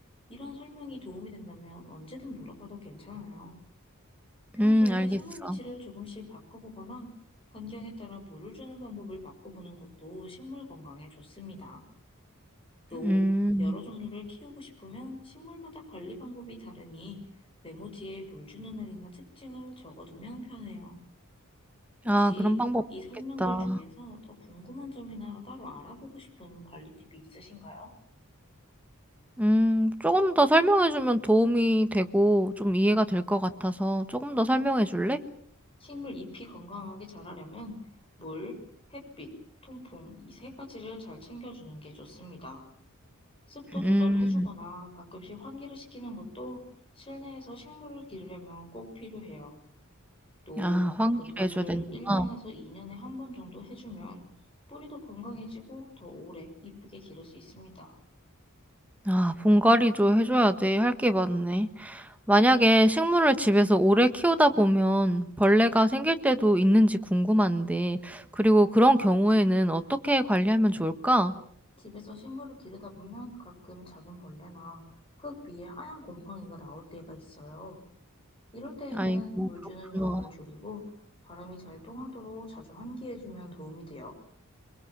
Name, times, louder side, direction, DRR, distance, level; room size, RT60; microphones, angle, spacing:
voice 1, 0.3-3.6 4.5-7.1 7.5-11.8 12.9-13.2 13.6-17.2 17.6-21.0 22.0-22.6 22.9-27.9 35.8-42.6 43.5-49.6 50.5-50.8 51.1-54.3 54.7-58.0 71.7-74.8 75.2-77.8 78.5-84.1, left 1 dB, 25° left, 3 dB, 6.7 m, -43 dB
voice 2, 4.6-5.6 13.0-13.8 22.1-22.8 23.4-23.8 29.4-35.2 43.7-44.5 50.6-52.3 59.0-71.3 78.9-79.5 79.9-80.3, equal, 5° right, 8 dB, 1.4 m, -23 dB
23.5 x 23.0 x 7.5 m, 0.62 s
head